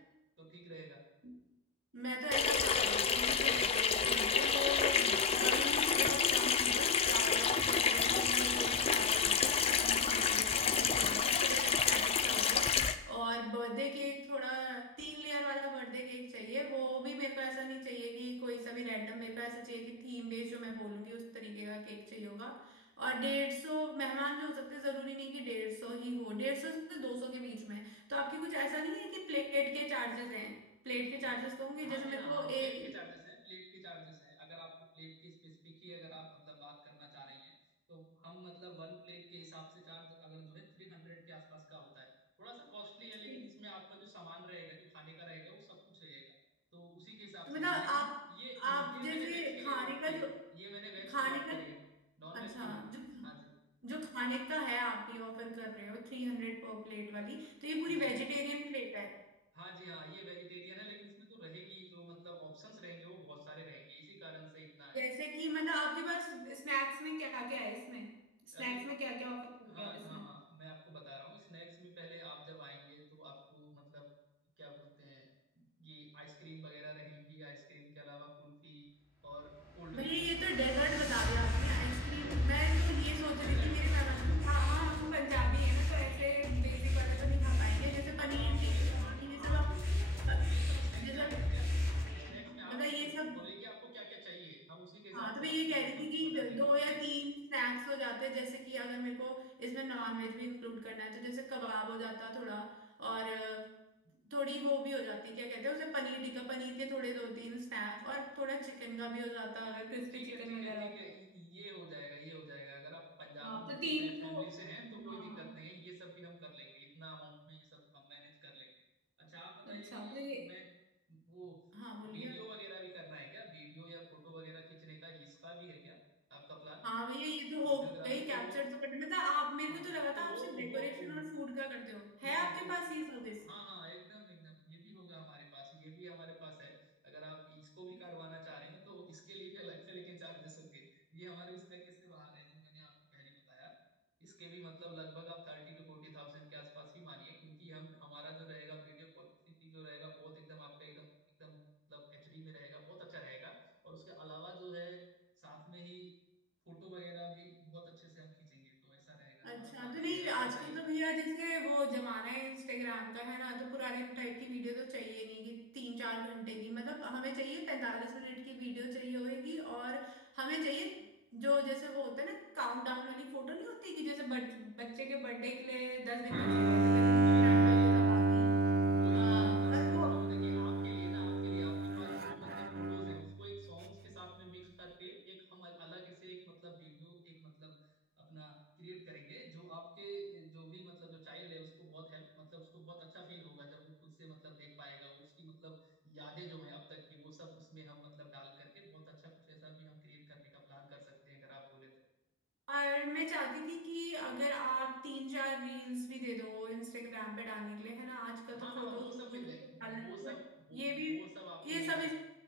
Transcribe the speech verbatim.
तो ठीक रहेगा। मैं तो ऐसा और बर्थडे केक थोड़ा तीन लेयर वाला बर्थडे केक चाहिए। वो भी मेरे को ऐसा नहीं चाहिए कि कोई सा भी रैंडम, मेरे को ऐसा चाहिए कि थीम बेस्ड जो मैं बोलूंगी उस तरीके का केक चाहिए होगा। और डेढ़ सौ मेहमान जो हो सकते हैं, जरूरी नहीं कि डेढ़ सौ ही हो, डेढ़ सौ से दो सौ के बीच में। तो आपकी कुछ ऐसा नहीं है कि प्लेट के चार्जेस हैं? प्लेट के चार्जेस तो होंगे, हाँ जैसे है मेरे ना, को हाँ प्लेट के एक। चार्जेस हैं, प्लेट के चार्जेस हैं। अगर आपको प्लेट की स्पेसिफिक ही अगर आप मतलब बात करना चाह रही हैं, तो हम मतलब वन प्लेट के हिसाब से चार्ज अगर जो है थ्री हंड्रेड के आसपास का होता है। थोड़ा सा कॉस्टली है, लेकिन ठीक। इसमें आपका जो सामान रहेगा, जो खाने का रहेगा, वो सब कुछ रहेगा। तो उसी के हिसाब तो से है। मतलब लेकिन आप ये आप ये मैंने वेज जैसे के लिए खाने बात का की जो है, ये मैंने वेज की खाने बात का, की है, नॉन वेज अच्छा, की नहीं। जो हाँ जी। जो खाने का है आप ये ऑफर कर रहे हो थ्री हंड्रेड पर प्लेट वाली, तो ये पूरी जी वेजिटेरियन प्लेट है? हाँ जी, हाँ ये वेजिटेरियन है, लेकिन इसमें जो रहेगी, जो मतलब ऑप्शंस रहेंगे वो बहुत सारे रहेंगे, इसी कारण से इतना है। जैसे कि मतलब आपके पास स्नैक्स में क्या क्या है इसमें? अभी स्नैक्स में क्या क्या ऑफर कर रहे हाँ हो हाँ इसमें? हाँ, मैं आपको बता रहा हूँ। स्नैक्स में पहले आप जब आएंगे तो आपको मतलब क्या बोलते हैं, ये आइसक्रीम वगैरह रहेंगी। आइसक्रीम के अलावा कुल्फी और कोल्ड भैया ड्रिंक्स। ये तो डेजर्ट बता दिया आपने, आइसक्रीम। मैं तो ये सोच रही थी डेजर्ट मेरे मेहमान, हाँ हाँ, हम पंजाबी हैं ना, तो ऐसे बेसिक वाले तो नहीं खा पाएंगे, जैसे हाँ, पनीर ये टिक्की हाँ ये सब हाँ आप, ये सब स्नैक्स में आ जैसे, जाएंगे आप। स्नैक्स में आप मतलब ये सब। बोलेंगे आपको क्या क्या चाहिए, हम उसी के हिसाब हाँ तो से मैं ये आपको कह रही थी कि बता दो देंगे। दो या तीन स्नैक्स हो जाते हैं, जैसे कि अगर मेरे को इसमें नॉन वेज भी इंक्लूड करना है तो जैसे कबाब हो जाता थोड़ा, और अ, थोड़ी वो भी हो जाती, क्या कहते हैं उसे, पनीर टिक्का, पनीर के थोड़े दो तीन स्नैक्स, और थोड़ा चिकन का भी हो जाता अगर क्रिस्पी ठीक है चिकन ठीक है वगैरह ठीक है, होता। इ- ये हो जाएगा, ये हो जाएगा। अगर आप पंजाबी हाँ तो मतलब तीन तो, फैमिली से हैं तो कोई दिक्कत हाँ। नहीं है, ये सब भी हम कर लेंगे। इतना अमाउंट में ये सब हम मैनेज कर लेंगे। अच्छा आप बताइए अच्छा तो कि ये, मैं वो हाँ बोलिए। वीडियो वगैरह भी करना है क्या? वीडियो या फोटो वगैरह खींचने का इसका भी है क्या आपका प्लान? हाँ भैया ये तो हो गई वीडियोग्राफी तो वो कैप्चर तो करने, मतलब आप, मेरे को हाँ तो लगा था तो आप वो सिर्फ वो डेकोरेशन और फूड का करते हो, है नहीं आपके वो पास ये सर्विस? हाँ हाँ एकदम एकदम, ये भी होगा हमारे पास, ये भी हमारे पास है। अगर आप इसको भी करवाना चाह रहे हैं तो इसके लिए भी अलग से लेकिन चार्जेस होंगे। ये हमारे उस पैकेज से बाहर है, जो मैंने आपको पहले बताया। इसके भी मतलब लगभग आप थर्टी टू फोर्टी थाउजेंड के आसपास ही मानिए, क्योंकि हम हमारा जो रहेगा वीडियो क्वालिटी जो रहेगा बहुत एकदम आपका एकदम एकदम मतलब एच डी में रहेगा, बहुत अच्छा रहेगा। और उसके अलावा जो है साथ में ही फोटो वगैरह भी बहुत अच्छे से हम खींचेंगे, तो ऐसा रहेगा हमारा अच्छा तो प्लान, नहीं, आप आजकल बताइए। तो भैया जैसे वो जमाना है इंस्टाग्राम का है ना, तो पुराने टाइप की वीडियो तो चाहिए नहीं कि तीन चार घंटे की, मतलब हमें चाहिए पैंतालीस मिनट की वीडियो चाहिए होगी। और हमें चाहिए जो जैसे वो होता है ना काउंट डाउन वाली फोटो, नहीं होती कि जैसे बच, बच्चे के बर्थडे के लिए दस दिन बचे हुए थे, फिर उनकी कैंडल वो लगा दी। वही मैं आपको हाँ, बस वो, बोल रहा हूँ ना कि आपके लिए ना, आपके लिए आपके पास जो मतलब फोटोज हैं उसको एक सॉन्ग्स के साथ में मिक्स करके एक हम अल- अलग से एक मतलब वीडियो एक मतलब अपना क्रिएट करेंगे, जो आपके जो भी मतलब जो चाइल्ड है उसको बहुत हेल्प मतलब उसको बहुत अच्छा फील होगा जब वो खुद से मतलब देख पाएगा। वो उसकी मतलब यादें जो हैं अब तक की, वो सब उसमें हम मतलब डाल करके बहुत अच्छा कुछ ऐसा भी हम क्रिएट करने का प्लान कर सकते हैं, अगर आप बोले तो। और मैं चाहती थी कि अगर आप तीन चार रील्स भी दे दो इंस्टाग्राम पे डालने के लिए, है ना, आजकल तो हाँ हाँ, फोटोज वो सब मिल वीडियोस जाएंगे, डालने वो के लिए सब वो ये भी, वो सब आपको ये मिल सब इस, जाएंगे।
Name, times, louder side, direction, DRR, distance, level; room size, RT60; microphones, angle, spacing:
voice 1, 0.4-1.0 31.2-31.4 31.8-37.5 37.9-42.1 42.4-46.3 46.7-50.2 50.5-51.7 52.2-52.8 53.2-53.5 57.8-58.1 59.5-65.0 68.5-68.8 69.7-74.1 74.6-75.3 75.5-78.9 79.2-80.3 81.9-82.4 83.3-84.0 84.2-84.4 88.1-91.7 92.1-96.6 96.9-97.0 110.1-118.7 119.2-120.6 121.1-121.6 122.0-126.0 126.3-126.9 127.6-128.6 129.7-129.9 130.1-131.2 132.2-132.8 133.4-136.7 137.0-143.7 144.2-151.1 151.4-151.6 151.9-153.6 153.8-155.0 155.4-156.1 156.7-160.8 176.2-178.0 178.8-201.9 208.5-212.1, right 1 dB, 75° right, 0 dB, 6.0 m, -51 dB
voice 2, 1.9-30.6 30.8-32.8 43.3-43.4 47.5-48.1 48.6-50.3 51.1-51.6 52.3-53.3 53.8-59.1 64.9-68.2 68.5-70.2 79.9-89.7 90.3-90.4 91.0-91.4 92.3-92.4 92.6-93.5 95.1-103.7 104.3-110.9 113.4-114.4 114.8-115.5 119.7-120.5 121.7-122.4 126.8-133.4 159.4-178.4 179.1-180.2 202.7-209.5 209.8-210.3 210.7-211.1 211.6-212.1, equal, 90° right, 0 dB, 4.2 m, -39 dB
Water tap faucet / Sink (filling or washing), 2.3-12.9, left 6 dB, 30° left, 0.9 m, -30 dB
sound 1, 79.6-92.3, left 1 dB, 15° right, 4.7 m, -34 dB
Bowed string instrument, 176.3-183.3, right 2 dB, 50° right, 0.7 m, -30 dB
15.5 x 9.4 x 9.3 m, 0.92 s
head